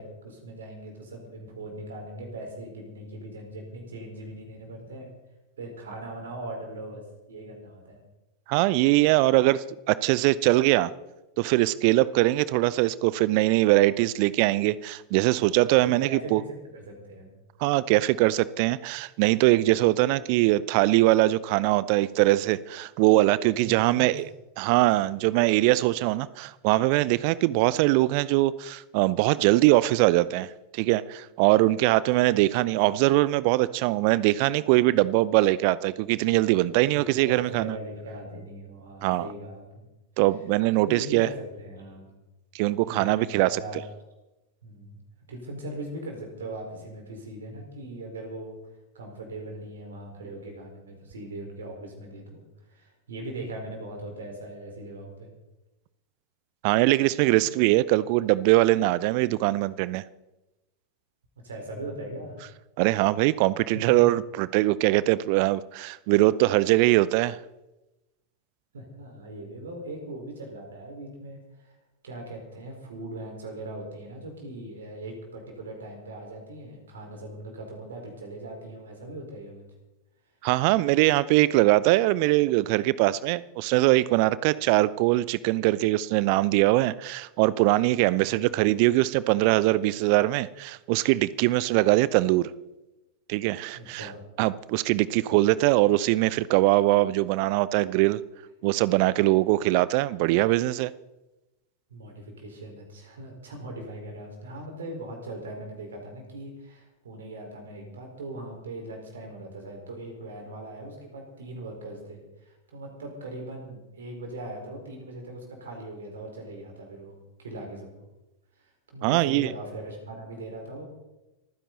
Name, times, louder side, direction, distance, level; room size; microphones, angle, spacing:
voice 1, 0.0-5.1 5.6-7.0 7.3-8.0 15.6-17.3 23.6-24.1 36.3-36.6 36.9-39.8 40.8-42.1 42.8-43.8 44.6-45.0 45.3-48.6 48.9-52.4 52.7-55.3 61.4-62.4 63.7-64.0 68.7-71.7 72.0-79.6 88.2-88.5 93.7-94.2 101.9-117.9 118.9-120.8, right 1 dB, 65° right, 4.6 m, -40 dB
voice 2, 8.5-10.9 11.4-16.4 17.6-24.3 24.6-37.8 39.0-39.3 40.2-41.3 42.5-43.6 56.6-60.0 62.8-67.4 80.4-92.5 93.3-94.1 94.4-98.2 98.6-100.9 119.0-119.5, right 18 dB, 45° right, 0.6 m, -22 dB
27.5 x 10.0 x 4.1 m
figure-of-eight pair, 90°, 0 cm